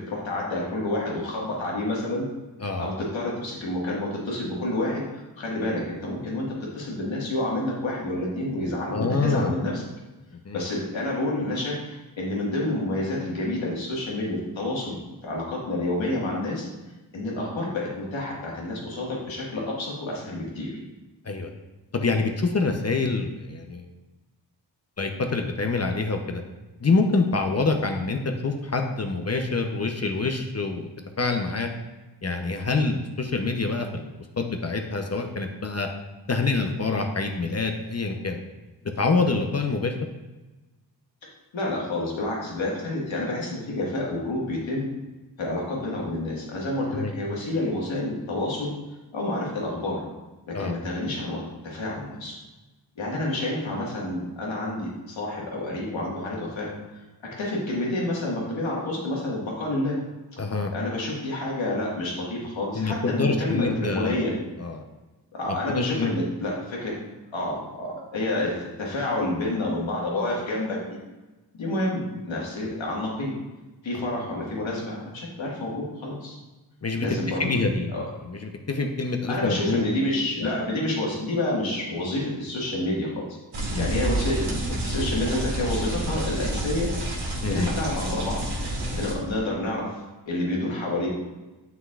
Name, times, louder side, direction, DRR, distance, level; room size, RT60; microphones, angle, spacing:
voice 1, 0.0-2.3 2.8-5.0 5.4-6.5 6.7-9.8 10.5-16.7 17.1-20.7 41.5-44.9 45.4-48.7 49.1-50.0 50.5-52.3 53.0-56.7 57.4-60.0 60.7-64.3 65.3-66.9 67.3-70.8 71.5-73.3 73.8-76.4 77.0-77.7 77.9-78.0 79.3-83.1 83.8-86.9 87.5-88.4 88.9-89.9 90.3-91.1, left 1 dB, 85° left, -3 dB, 1.8 m, -29 dB
voice 2, 8.9-9.5 10.4-10.6 21.2-21.5 21.9-23.9 25.0-26.4 26.8-30.9 31.2-31.7 32.2-35.9 36.3-38.4 39.0-39.9 46.9-47.1 50.5-50.7 60.4-60.7 62.7-64.2 64.6-64.8 65.7-66.1 76.8-77.9 78.2-79.9 80.4-80.5 83.7-83.9 87.4-87.7, left 3 dB, 35° left, 4 dB, 0.7 m, -26 dB
sound 1, 83.5-89.1, right 1 dB, 60° right, 1.7 m, -29 dB
7.6 x 5.8 x 2.4 m, 1.1 s
cardioid pair, 55°, 45 cm